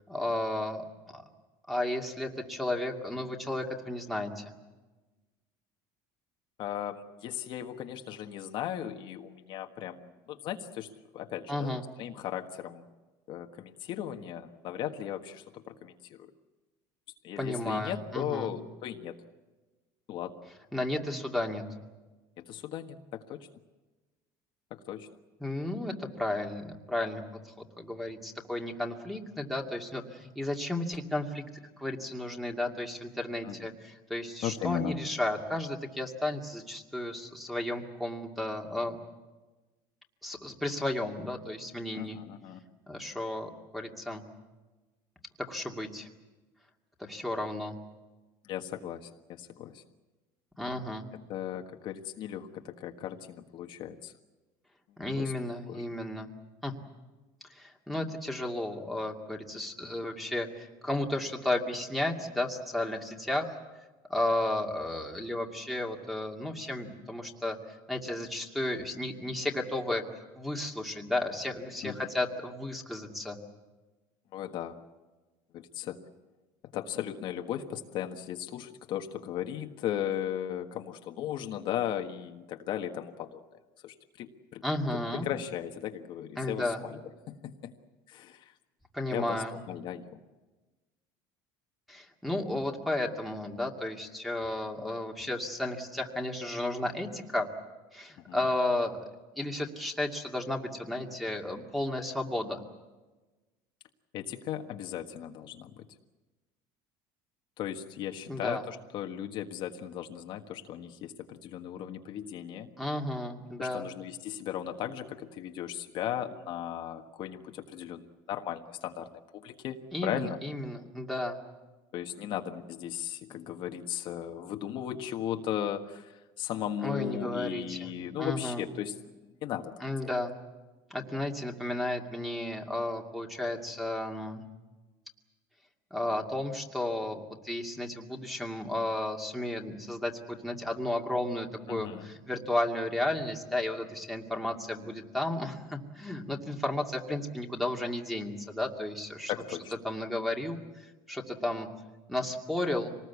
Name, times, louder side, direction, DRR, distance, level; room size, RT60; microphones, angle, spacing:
voice 1, 0.1-0.8 1.1-1.2 1.7-4.4 11.5-11.8 17.4-18.5 20.7-21.6 25.4-31.4 31.8-39.0 40.2-42.2 42.9-44.2 45.5-46.1 47.0-47.8 50.6-51.1 55.0-56.3 56.6-56.7 57.5-63.6 64.1-67.6 67.9-70.0 70.3-73.4 84.6-85.3 86.4-86.8 88.9-89.6 91.9-97.5 97.9-98.9 99.4-102.6 108.3-108.6 112.8-113.9 119.9-121.4 126.8-128.6 129.8-130.3 130.9-134.4 135.9-149.3 149.8-150.6 151.1-151.7 152.1-152.9, left 1 dB, ahead, 3 dB, 2.3 m, -33 dB
voice 2, 6.6-10.0 10.3-10.9 11.1-12.9 13.3-16.3 17.2-19.2 20.1-20.4 22.4-23.5 24.7-25.1 33.4-33.6 34.4-35.0 41.9-42.6 48.5-49.8 51.3-54.1 55.2-55.3 55.7-55.9 71.8-72.1 74.3-74.8 75.5-76.0 76.7-83.4 83.8-84.6 85.2-87.0 87.3-87.7 88.1-88.4 89.1-90.2 98.3-98.4 104.1-105.7 107.6-112.7 113.6-119.1 119.3-120.4 121.9-128.9 129.4-129.7 141.7-142.1 149.3-149.7, left 10 dB, 55° left, 5 dB, 1.5 m, -37 dB
25.5 x 19.5 x 8.4 m, 1.2 s
cardioid pair, 140°, 10 cm